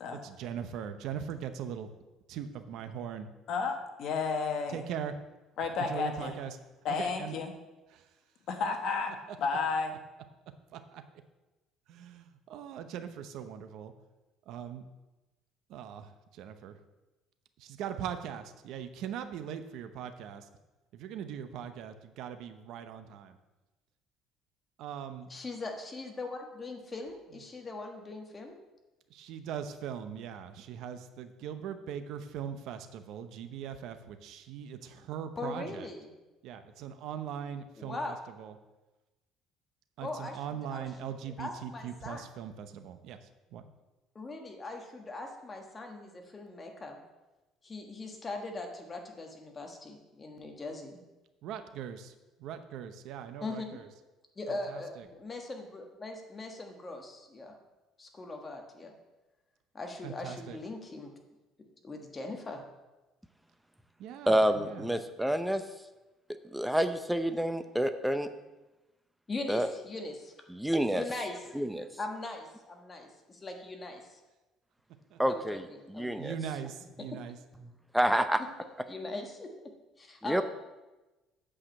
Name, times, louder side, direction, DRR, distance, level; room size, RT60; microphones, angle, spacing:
voice 1, 0.1-1.9 2.3-3.3 4.7-5.1 5.9-6.5 7.0-7.4 10.7-11.0 11.9-12.2 12.5-13.9 14.5-14.8 15.7-16.1 16.4-16.7 17.6-20.4 20.9-23.3 24.8-25.3 29.1-35.8 36.4-38.0 38.4-38.5 40.0-43.2 43.5-43.6 51.4-52.1 52.4-53.6 60.0-60.6 64.0-64.9 75.1-75.2 76.2-77.4, right 8 dB, 65° right, 9 dB, 0.8 m, -40 dB
voice 2, 3.5-4.8 5.6-6.3 6.8-7.5 8.5-9.1 9.4-10.0, left 5 dB, 55° left, 4 dB, 1.5 m, -32 dB
voice 3, 25.3-28.5 35.4-36.1 37.7-38.1 40.0-42.3 44.1-47.0 47.6-51.0 53.4-53.8 54.4-57.5 58.0-58.9 59.7-61.1 61.8-62.6 69.3-70.3 70.9-71.6 72.0-74.2 75.3-76.1 76.4-76.5 77.0-77.2 78.9-79.5 80.0-80.4, left 2 dB, 20° left, 3 dB, 1.5 m, -40 dB
voice 4, 64.3-65.6 66.5-68.3 69.5-69.7 70.5-71.0 71.5-71.9 75.2-76.4 77.9-78.4 80.2-80.4, equal, 5° right, 9 dB, 0.6 m, -28 dB
8.7 x 5.0 x 7.4 m, 1.1 s
cardioid pair, 130°, 0 cm